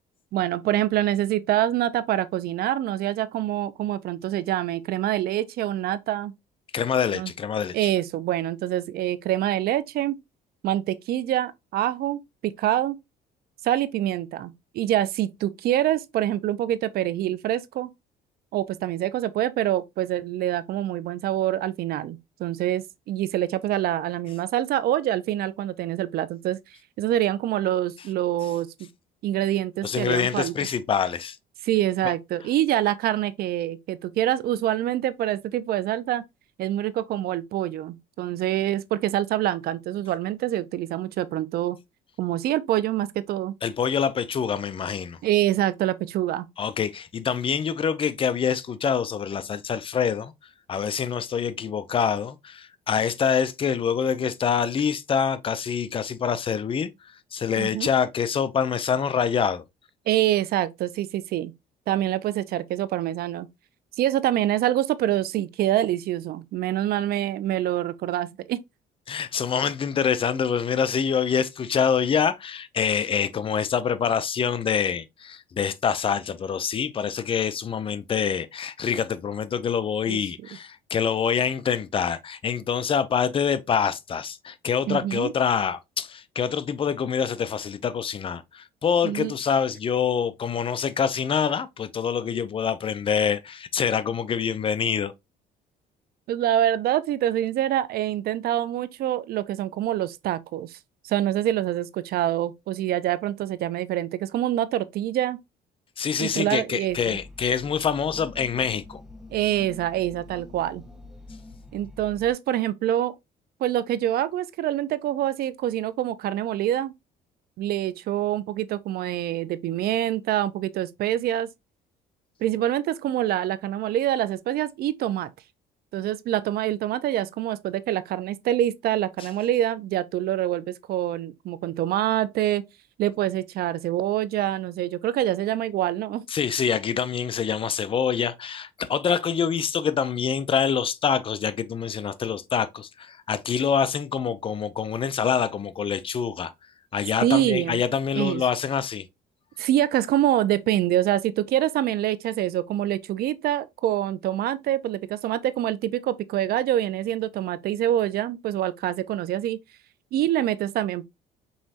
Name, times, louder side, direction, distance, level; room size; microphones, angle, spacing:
voice 1, 0.3-6.3 7.1-7.3 7.7-10.2 10.6-13.0 13.6-17.9 18.5-26.6 27.0-28.9 29.2-30.5 31.6-36.2 36.6-41.8 42.2-43.6 45.2-46.5 57.6-57.9 60.1-61.5 61.9-63.5 64.0-68.6 80.1-80.2 84.9-85.3 89.0-89.3 96.3-100.8 101.0-105.4 106.2-107.2 109.3-110.8 111.7-113.2 113.6-116.9 117.6-121.5 122.4-125.3 125.9-132.6 133.0-136.2 147.2-147.8 148.1-148.4 149.6-159.6 160.1-161.0, right 12 dB, 65° right, 0.5 m, -25 dB
voice 2, 6.7-7.8 29.8-31.4 43.6-45.2 46.6-50.3 50.7-59.6 69.1-95.1 106.0-109.0 136.3-146.5 146.9-149.1, left 7 dB, 30° left, 0.6 m, -25 dB
sound 1, 106.9-112.3, left 2 dB, 5° right, 0.9 m, -45 dB
5.5 x 3.1 x 2.8 m
cardioid pair, 110°, 17 cm